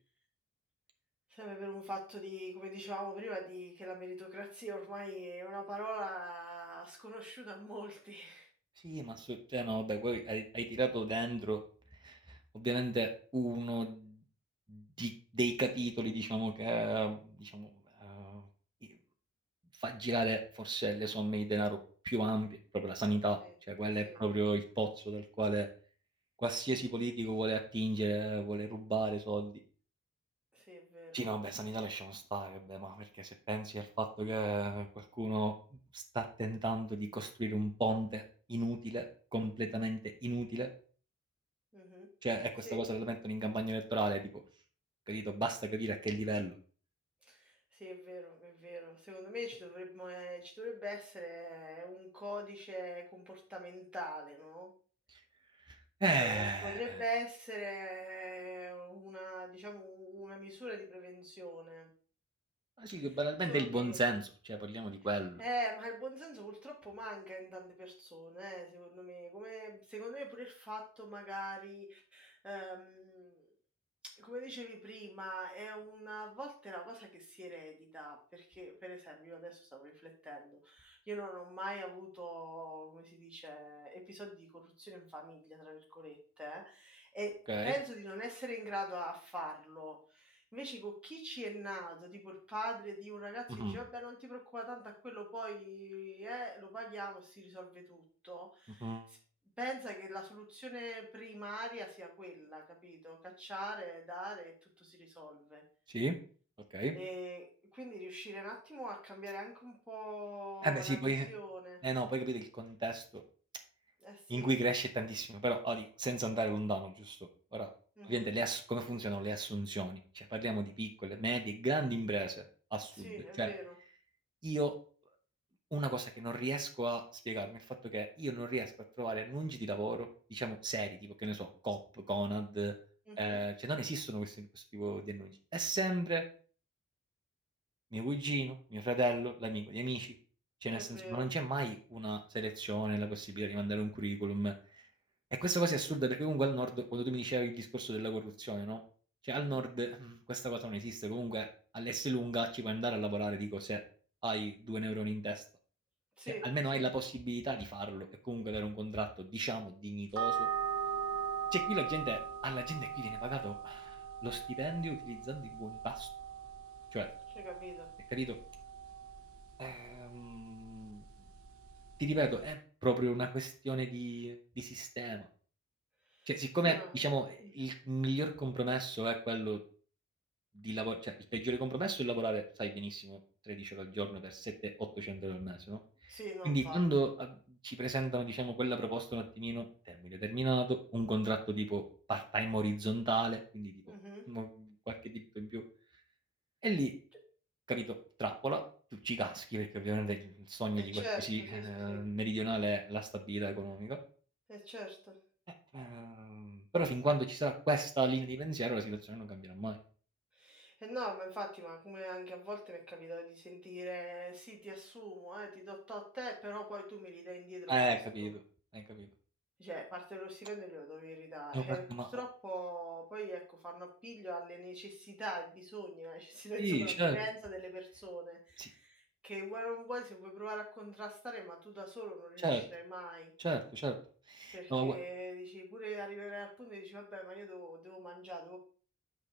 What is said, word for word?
Sempre per un fatto di come dicevamo prima, di che la meritocrazia ormai è una parola sconosciuta a molti. Sì, ma su cioè no vabbè poi hai hai tirato dentro ovviamente uno di dei capitoli diciamo che diciamo, ehm, i fa girare forse le somme di denaro più ampie, proprio la sanità, Sì, cioè quello è sì. proprio il pozzo dal quale qualsiasi politico vuole attingere, vuole rubare soldi. Sì, è Sì, vero. no, beh, sanità lasciamo stare, beh, ma perché se pensi al fatto che qualcuno sta tentando di costruire un ponte inutile, completamente inutile, Mh-mh. cioè e questa Sì. cosa la mettono in campagna elettorale, tipo, capito, basta capire a che livello. Sì, è vero, è vero. Secondo me ci dovremmo ehm, ci dovrebbe essere un codice comportamentale, no, che Eh, potrebbe essere una diciamo u una misura di prevenzione. ma sì, che banalmente è il Solo buon che senso, cioè parliamo di quello. eh, ma il buonsenso purtroppo manca in tante persone, eh, secondo me. Come secondo me pure il fatto magari, ehm, come dicevi prima, è una a volte è una cosa che si eredita, perché per esempio io adesso stavo riflettendo, io non ho mai avuto, come si dice, episodi di "corruzione in famiglia" tra virgolette, eh, e Okay, penso di non essere in grado a farlo. Invece con chi ci è nato, tipo il padre di un ragazzo che dice: mh-mh, "Vabbè non ti preoccupa tanto a quello poi, eh, lo paghiamo e si risolve tutto." mh-mh. S pensa che la soluzione primaria sia quella, capito, cacciare, dare e tutto si risolve. Sì, okay. Ehm, quindi riuscire un attimo a cambiare anche un Eh beh po' sì, la poi visione. eh no, poi capito il contesto Eh in cui sì. cresce è tantissimo, però Oli, senza andare lontano, giusto, ora Mh-mh. ovviamente le ass come funzionano le assunzioni, cioè parliamo di piccole, medie, grandi imprese al Sì, sud, è cioè vero. io una cosa che non riesco a spiegarmi è il fatto che io non riesco a trovare annunci di lavoro, diciamo seri, tipo che ne so, Coop, Conad, Mh-mh. ehm, cioè non esistono questi questo tipo di annunci. È sempre mio cugino, mio fratello, l'amico di amici. Cioè nel È senso, ma non vero. c'è mai una selezione, la possibilità di mandare un curriculum. E questa cosa è assurda perché comunque al nord, quando tu mi dicevi il discorso della corruzione, no, cioè al nord, mhmm, questa cosa non esiste. Comunque all'Esselunga ci puoi andare a lavorare, dico, se hai due neuroni in testa. Cioè Sì, almeno hai la sì. possibilità di farlo e comunque avere un contratto, diciamo, dignitoso. Cioè qui la gente alla gente qui viene pagato lo stipendio utilizzando i buoni pasto. Cioè, Hai capito? hai capito? Ehm, ti ripeto, è proprio una questione di di sistema. Cioè, Sì, siccome no. diciamo, ehm, il miglior compromesso è quello di lavo cioè il peggiore compromesso è lavorare, sai benissimo, tredici ore al giorno per settecento, ottocento euro € al mese, no, Sì, no, quindi infatti. quando, uhm, ci presentano diciamo quella proposta un attimino termine determinato, un contratto tipo part-time orizzontale, quindi tipo, Mh-mh. mo qualche diritto in più, e lì, capito, trappola, tu ci caschi perché ovviamente il sogno Eh di certo, qualsiasi, sì, sì, sì. ehm, meridionale è la stabilità economica. Eh certo. Eh, ehm, però fin quando ci sarà questa linea di pensiero la situazione non cambierà mai. Eh no, ma infatti, ma come anche a volte mi è capitato di sentire: "Sì, ti assumo, eh, ti do tot a te, però poi tu mi ridai indietro Eh, questo." capito, hai capito. Cioè, parte dello stipendio glielo dovevi No ridare. E guarda ma purtroppo poi, ecco, fanno appiglio alle necessità, ai bisogni, alla necessità di sì, certo. sopravvivenza delle persone, Sì, che vuoi o non vuoi, se vuoi provare a contrastare, ma tu da solo non certo, riuscirai mai. certo, certo. No gua Perché dici pure arriverai al punto e dici: "Vabbè, ma io devo devo mangià, devo"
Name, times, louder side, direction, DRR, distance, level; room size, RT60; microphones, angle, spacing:
voice 1, 1.3-8.5 23.4-23.5 24.0-24.2 30.5-31.2 41.7-42.1 42.6-42.8 47.2-54.7 56.2-61.9 62.9-63.0 63.5-64.0 65.4-73.5 74.2-87.3 87.6-99.2 99.6-105.6 106.9-107.5 107.7-111.0 111.3-111.8 114.0-114.5 118.0-118.3 122.9-123.7 133.1-133.4 140.7-141.3 149.4-149.6 156.2-156.4 156.7-156.9 167.3-167.9 176.2-176.3 176.6-177.0 177.4-177.5 186.1-186.8 193.9-194.2 200.8-202.0 204.5-205.2 210.3-218.0 219.6-233.3 234.5-238.6, right 1 dB, 5° right, -2 dB, 1.6 m, -44 dB
voice 2, 8.8-11.6 12.0-14.2 14.7-17.7 18.0-18.5 18.8-18.9 19.8-21.8 22.0-23.4 23.7-25.7 26.4-29.6 31.1-35.5 35.9-38.2 38.5-40.7 42.2-44.4 45.1-46.6 55.7-55.8 56.0-56.8 62.8-65.4 87.5-87.7 93.5-93.8 98.8-99.1 105.9-106.1 106.7-107.0 110.6-111.3 111.8-113.2 114.3-117.2 117.5-117.7 118.0-122.4 122.7-123.5 124.4-124.7 125.7-128.7 129.0-132.7 133.2-136.2 137.9-140.1 140.6-144.8 145.4-148.8 149.2-151.5 151.7-153.8 154.2-155.4 156.3-160.5 161.5-164.0 164.2-166.1 166.9-167.1 168.1-168.4 169.6-171.0 172.0-175.3 176.3-179.6 180.5-183.2 183.4-191.8 192.1-193.7 194.3-195.6 196.6-196.9 197.7-198.6 198.9-204.0 205.7-209.8 217.7-218.4 218.7-219.1 221.5-222.1 226.6-227.2 228.6-228.7 232.4-232.6 233.4-234.0 234.3-235.0, right 2 dB, 20° right, 5 dB, 0.8 m, -35 dB
sound 1, 160.1-172.5, right 8 dB, 80° right, 0.9 m, -40 dB
6.4 x 5.3 x 4.8 m, 0.41 s
head